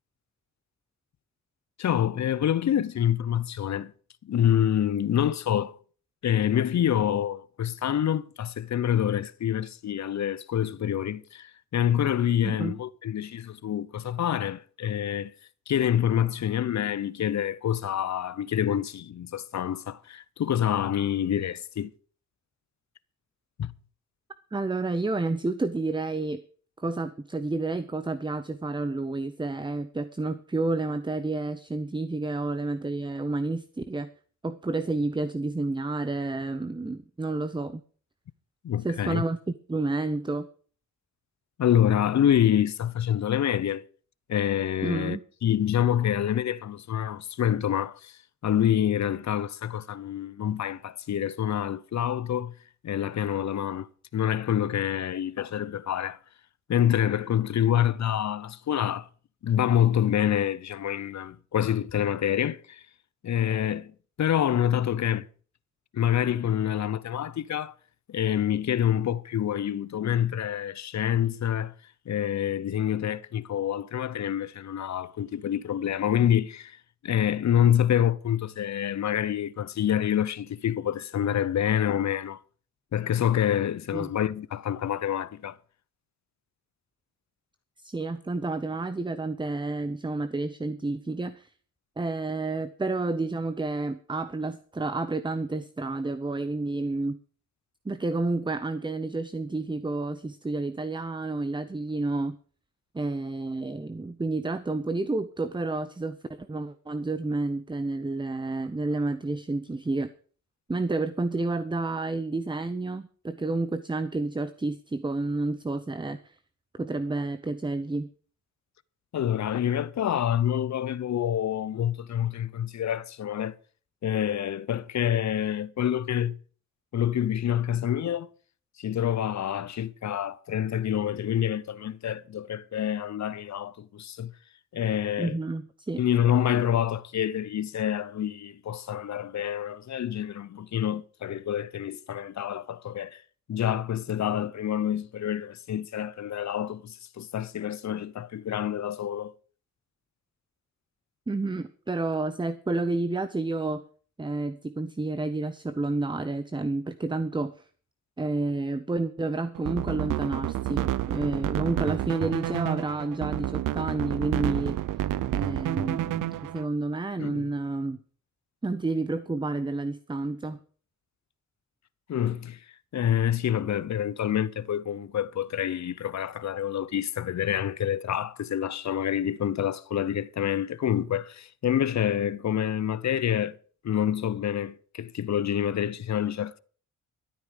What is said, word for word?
Ciao, eh, volevo chiederti un'informazione. Mm, non so, eh, mio figlio quest'anno a settembre dovrà iscriversi alle scuole superiori e ancora lui è Mhm. molto indeciso su cosa fare, eh, chiede informazioni a me, mi chiede cosa, mi chiede consigli in sostanza. Tu cosa mi diresti? Allora, io innanzitutto ti direi cosa, cioè ti chiederei cosa piace fare a lui, se piacciono più le materie scientifiche o le materie umanistiche, oppure se gli piace disegnare, mm, non lo so, se Ok. suona qualche strumento. Allora, lui sta facendo le medie, Mm. eh, sì, diciamo che alle medie fanno suonare uno strumento, ma a lui in realtà questa cosa non, non fa impazzire, suona il flauto e la pianola, ma non è quello che gli piacerebbe fare. Mentre per quanto riguarda la scuola va molto bene, diciamo, in quasi tutte le materie, eh, però ho notato che magari con la matematica e mi chiede un po' più aiuto, mentre scienze, eh, disegno tecnico o altre materie invece non ha alcun tipo di problema. Quindi eh, non sapevo appunto se magari consigliare lo scientifico potesse andare bene o meno, perché so che se non sbaglio si fa tanta matematica. Sì, ha tanta matematica, tante, diciamo, materie scientifiche, eh, però diciamo che apre, la stra- apre tante strade poi, quindi, mh, perché comunque anche nel liceo scientifico si studia l'italiano, il latino, eh, quindi tratta un po' di tutto, però si sofferma maggiormente nelle, nelle materie scientifiche. Mentre per quanto riguarda il disegno, perché comunque c'è anche il liceo artistico, non so se potrebbe piacergli. Allora, in realtà non lo avevo molto tenuto in considerazione, eh, perché quello che, quello più vicino a casa mia si trova a circa trenta chilometri, quindi eventualmente dovrebbe andare in autobus. Eh, Mhm, quindi sì. non ho mai provato a chiedergli se a lui possa andare bene o una cosa del genere. Un pochino, tra virgolette, mi spaventava il fatto che già a quest'età, dal primo anno di superiore, dovesse iniziare a prendere l'autobus e spostarsi verso una città più grande da solo. Mhm, però se è quello che gli piace io eh, ti consiglierei di lasciarlo andare, cioè, perché tanto eh, poi dovrà comunque allontanarsi. Eh, comunque alla fine del liceo avrà già diciotto anni, quindi ehm, secondo me non, non ti devi preoccupare della distanza. Mm. Eh, sì, vabbè, eventualmente poi comunque potrei provare a parlare con l'autista, vedere anche le tratte, se lascia magari di fronte alla scuola direttamente. Comunque, e invece come materie non so bene che tipologie di materie ci siano al liceo.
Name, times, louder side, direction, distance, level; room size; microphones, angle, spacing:
voice 1, 1.8-3.9 4.2-5.8 6.2-15.3 15.7-21.9 23.6-23.7 38.6-39.2 41.6-43.8 44.3-52.5 52.8-53.9 54.1-56.2 56.7-59.1 59.4-62.8 63.2-65.3 65.9-67.7 68.1-71.7 72.1-76.8 77.0-82.4 82.9-85.6 119.1-123.5 124.0-126.4 126.9-128.3 128.8-134.3 134.7-135.4 136.0-143.2 143.5-149.3 167.2-167.5 172.1-172.6 172.9-183.5 183.8-186.6, left 10 dB, 60° left, 0.8 m, -27 dB
voice 2, 24.5-26.4 26.8-34.1 34.4-37.8 38.8-39.4 39.7-40.5 44.8-45.2 83.9-84.1 87.8-91.5 92.0-97.2 97.8-102.4 102.9-110.1 110.7-116.4 116.8-118.1 135.2-136.0 151.3-153.8 154.2-157.7 158.2-164.8 165.3-168.0 168.6-170.6, right 2 dB, 15° right, 0.8 m, -30 dB
sound 1, 159.5-166.6, right 14 dB, 80° right, 0.6 m, -29 dB
13.5 x 8.8 x 6.6 m
cardioid pair, 75°, 32 cm